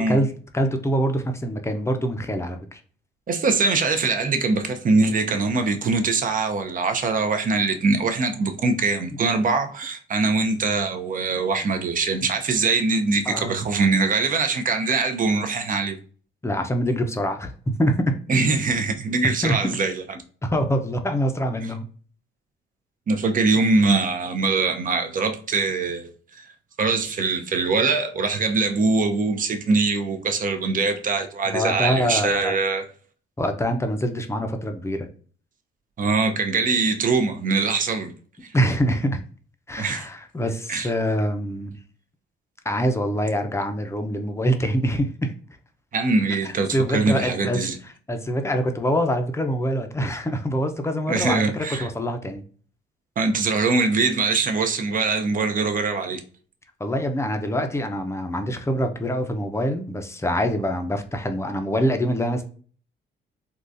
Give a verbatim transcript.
إمم. كلت كلت الطوبة برضه في نفس المكان برضه من خالي على فكرة. بس بس أنا مش عارف العيال دي كانت بتخاف مننا ليه؟ كانوا هما بيكونوا تسعة ولا عشرة وإحنا الاتنين، وإحنا بنكون كام؟ بنكون أربعة، أنا وأنت و- وأحمد وهشام. مش عارف إزاي الناس دي كانوا اه بيخافوا مننا، غالبا عشان كان عندنا قلب ونروح إحنا عليهم. لا عشان بنجري بسرعة. نجري بسرعة إزاي يعني؟ اه والله احنا اسرع منهم. أنا فاكر يوم ما ما ما ضربت خرز في ال... في الورق، وراح جاب لي أبوه، وأبوه مسكني وكسر البندقية بتاعتي وقعد يزعق لي في وقتها الشارع. وقتها انت ما نزلتش معانا فترة كبيرة. آه كان جالي تروما من اللي حصل لي. بس آم، عايز والله ارجع اعمل روم للموبايل تاني. يعني أنت بس بتفكرني الفكرة بس بالحاجات دي بس إزاي؟ بس الفكرة انا كنت ببوظ على فكرة الموبايل وقتها. بوظته كذا مرة وعلى فكرة كنت بصلحه تاني. انت تروح لهم البيت، معلش انا ببص الموبايل، عايز الموبايل غيره اجرب عليه. والله يا ابني انا دلوقتي انا ما ما عنديش خبرة كبيرة قوي في الموبايل، بس عادي ب- بفتح الم... انا موبايلي القديم اللي انا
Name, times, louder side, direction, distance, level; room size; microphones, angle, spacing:
voice 1, 0.0-2.8 13.3-13.6 16.4-18.1 19.4-19.5 20.4-21.8 31.5-32.6 33.4-35.1 38.5-39.2 39.7-41.8 42.6-45.3 46.4-47.6 48.1-52.4 56.8-62.4, equal, 15° left, 0.6 m, -25 dB
voice 2, 3.3-16.0 18.3-20.0 21.6-21.7 23.1-26.5 26.8-32.8 36.0-38.1 38.4-38.5 39.8-40.1 40.7-40.9 45.9-47.8 51.1-51.9 53.2-56.2, right 4 dB, 45° right, 0.6 m, -22 dB
3.8 x 2.4 x 2.5 m
cardioid pair, 90°, 20 cm